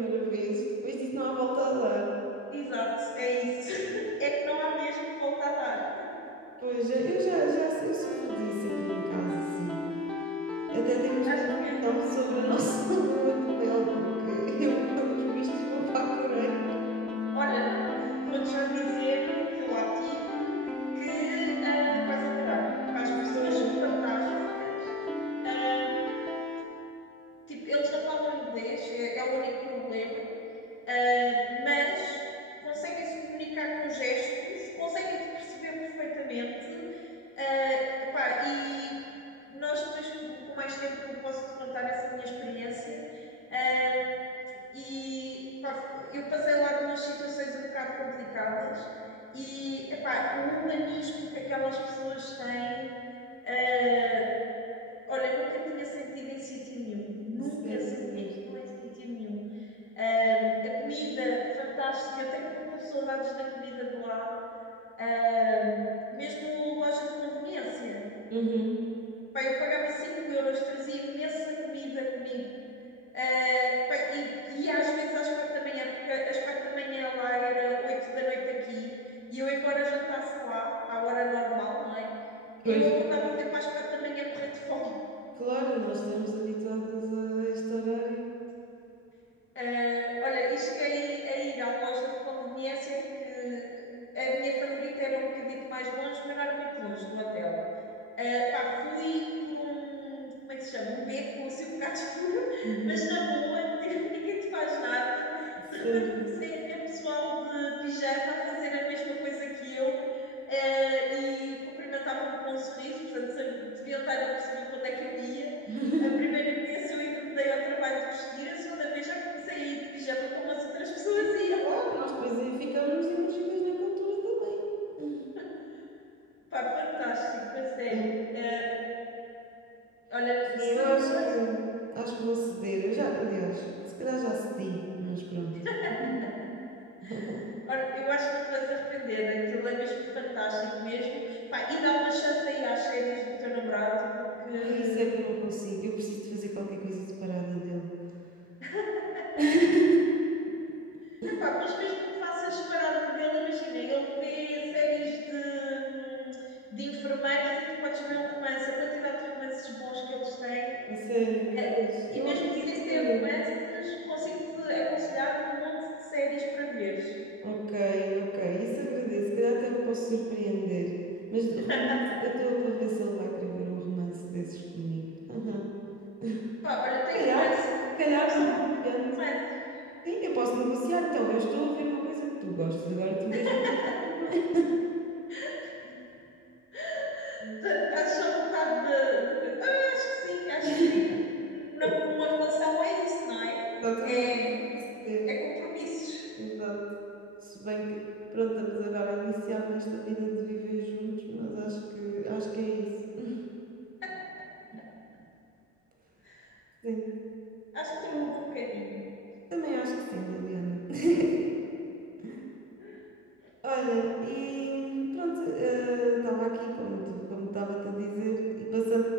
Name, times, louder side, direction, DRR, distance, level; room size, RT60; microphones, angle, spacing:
voice 1, 0.0-2.1 6.6-9.8 10.7-11.5 11.8-16.5 23.1-23.8 57.6-58.3 68.3-68.7 82.6-82.9 85.4-88.2 102.6-103.1 105.8-106.2 115.7-116.2 121.1-121.3 121.6-124.7 125.0-125.2 127.9-128.1 130.6-131.6 131.9-133.7 134.0-135.6 136.0-136.3 137.0-137.5 144.5-147.9 149.4-150.1 151.2-151.4 160.9-163.3 167.4-170.9 171.3-175.7 176.2-176.4 177.1-177.5 178.0-179.2 180.0-183.5 184.0-184.7 185.8-186.0 187.4-187.6 190.6-191.2 191.8-191.9 193.6-194.6 195.0-195.3 196.4-196.8 197.5-198.0 198.3-202.9 203.2-203.4 206.8-207.1 208.0-208.2 209.5-211.4 212.2-212.4 213.6-219.0, right 2 dB, 30° right, -1 dB, 1.2 m, -30 dB
voice 2, 2.5-6.1 11.2-11.8 17.3-20.6 21.0-22.7 22.9-24.9 25.4-26.1 27.5-30.3 30.9-32.2 32.6-37.0 37.4-37.8 38.1-38.9 39.5-44.2 44.7-48.9 49.3-52.9 53.4-54.3 55.1-59.4 60.0-64.3 65.0-68.1 69.3-72.6 73.1-78.9 79.3-82.1 82.6-84.9 89.6-93.7 94.1-97.6 98.2-122.0 125.4-125.5 126.5-128.9 130.1-131.2 135.6-136.3 137.0-137.3 137.7-145.1 148.6-149.4 151.3-156.4 156.7-160.8 161.5-161.7 162.1-165.8 166.1-167.1 171.7-172.2 176.6-177.5 178.0-178.8 179.2-179.4 183.3-183.9 185.3-185.7 186.7-191.0 191.5-193.6 194.0-194.5 195.3-196.2 204.0-204.2 206.3-206.4 207.7-209.0 212.8-213.0, equal, 40° left, -4 dB, 2.0 m, -31 dB
sound 1, 8.0-26.6, left 2 dB, 5° left, 0.8 m, -34 dB
7.5 x 6.7 x 4.6 m, 2.7 s
cardioid pair, 90°, 30 cm